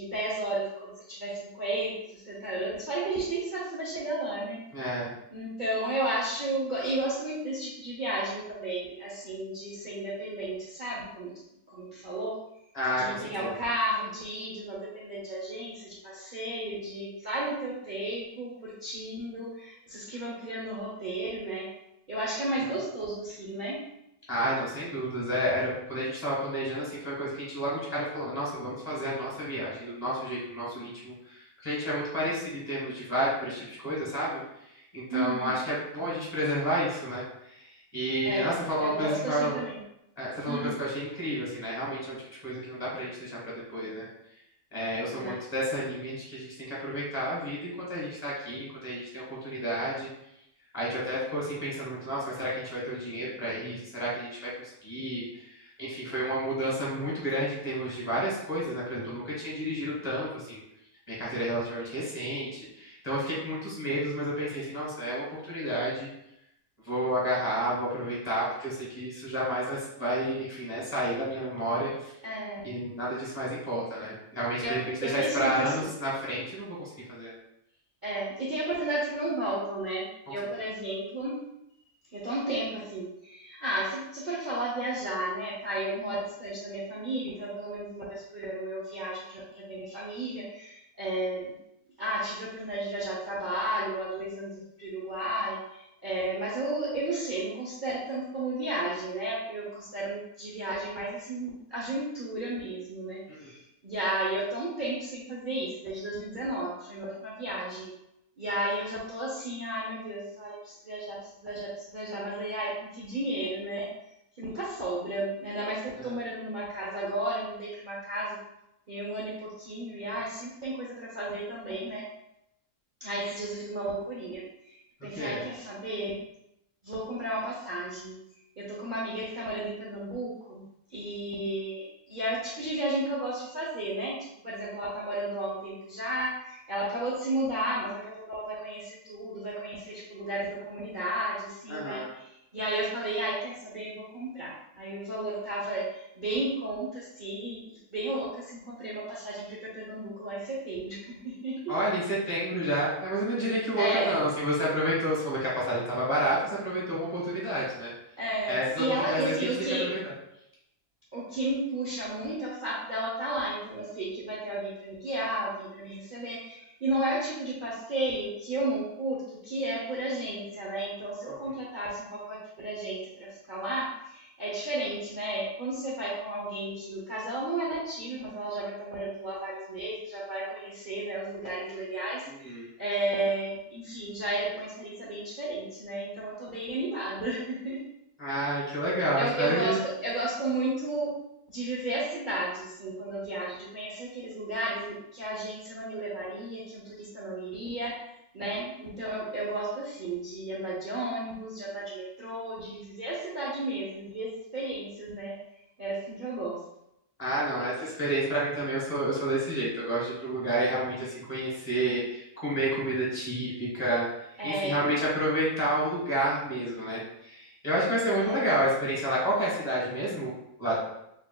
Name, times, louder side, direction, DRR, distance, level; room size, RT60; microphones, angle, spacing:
voice 1, 0.0-4.6 5.3-12.4 13.0-21.7 22.1-23.8 35.1-35.6 38.2-39.8 40.5-40.8 45.2-45.4 72.2-72.7 74.6-74.8 75.0-75.9 78.0-81.4 82.1-91.6 92.0-107.9 108.4-113.9 114.4-118.4 118.9-122.1 123.0-126.2 126.8-128.2 128.6-151.7 153.8-154.2 158.2-159.9 161.1-187.8 189.1-191.2 191.5-205.4 205.8-206.6 214.4-215.0 218.2-218.4, right 1 dB, 40° right, -6 dB, 0.8 m, -33 dB
voice 2, 4.7-5.1 12.7-13.5 22.6-22.7 24.3-34.4 34.9-37.2 37.5-37.7 37.9-39.6 40.2-42.2 42.4-44.1 44.7-50.1 50.7-60.6 61.1-66.1 66.8-72.1 72.6-77.3 80.3-80.4 103.3-103.5 116.0-116.1 125.1-125.4 141.7-142.1 151.7-157.9 158.5-159.5 159.8-160.1 182.3-182.7 188.2-189.8 207.2-214.1 214.4-220.3 220.6-220.8, right 1 dB, 25° left, -6 dB, 1.5 m, -30 dB
4.5 x 3.6 x 2.2 m, 0.81 s
omnidirectional pair, 1.6 m